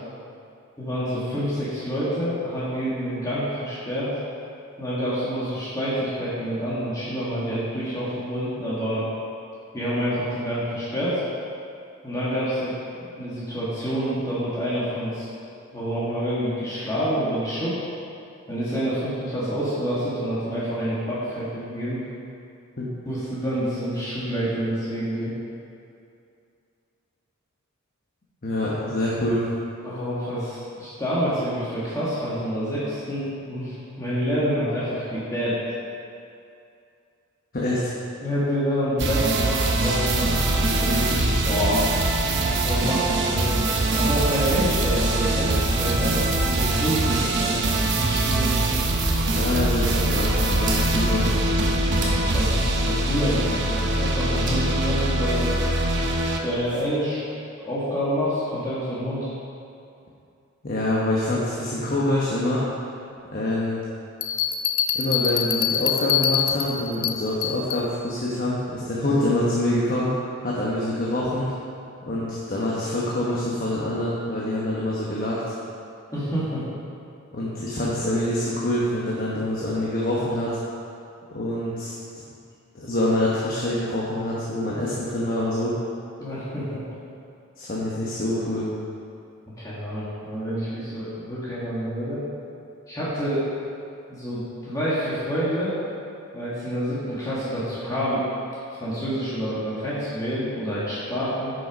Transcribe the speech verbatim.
Wir waren so fünf, sechs Leute, haben irgendwie den Gang versperrt. Und dann gab es immer so Streitigkeiten mit anderen Schülern, weil die halt durchlaufen wollten, aber wir haben einfach den Gang versperrt. Und dann gab es eine, eine Situation, da wurde einer von uns, warum auch immer, irgendwie geschlagen oder geschuckt. Dann ist einer fünften Klasse ausgerastet und hat ihm einfach eine Backpfeife gegeben. Ich wusste dann, dass ein Schulleiter deswegen ging. Ja, sehr cool. Aber was ich damals irgendwie voll krass fand, in der sechsten, meine Lehrerin hat einfach gedabbt. Es. Wir haben mir dann Dab gemacht. Boah. Was machst du? Dann macht er echt Englisch Aufgaben machst, kommt dann so ein Hund. Ja, aber ich fand es ein bisschen komisch immer. Äh, immer wenn wir die Aufgaben gemacht haben und uns auf die Aufgabe fokussiert haben, ist der Hund immer zu mir gekommen, hat an mir so gerochen und dann war das voll komisch und vor den anderen, weil die haben dann immer so gelacht. Und ich fand es irgendwie nicht so cool, wenn er dann immer so an mir gerochen hat und so an meiner Tasche gerochen hat, wo mein Essen drin war und so. Das fand ich nicht so cool. Keine Ahnung, aber wenn ich mich so rückerinnern würde. Ich hatte so drei, vier Freunde, weil ich in der siebten Klasse dazu kam, Französisch oder Latein zu wählen oder halt Sprachen.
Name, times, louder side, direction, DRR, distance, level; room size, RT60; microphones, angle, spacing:
voice 1, 0.8-4.1 4.8-9.0 9.7-11.2 12.0-12.7 13.0-15.3 15.7-17.8 18.5-22.0 23.0-25.3 29.8-35.6 38.2-41.9 42.6-43.6 43.9-47.5 47.9-48.5 52.0-55.5 56.4-57.2 57.6-59.3 76.1-76.6 86.2-86.8 89.6-92.2 92.9-93.5 94.1-95.7 96.3-98.2 98.8-101.5, equal, 15° left, -10 dB, 1.8 m, -27 dB
voice 2, 28.4-29.4 37.5-37.9 49.2-51.4 60.6-62.6 63.3-63.8 64.9-70.2 70.4-71.5 72.1-75.5 77.3-80.6 81.3-81.9 82.7-85.7 87.6-88.7, left 1 dB, 45° left, -6 dB, 1.1 m, -25 dB
sound 1, 39.0-56.4, right 2 dB, 55° right, 0.8 m, -23 dB
sound 2, 49.6-56.8, right 2 dB, 40° right, 1.6 m, -40 dB
Bell, 64.2-67.9, left 8 dB, 75° left, 0.6 m, -25 dB
7.9 x 6.5 x 5.2 m, 2.6 s
head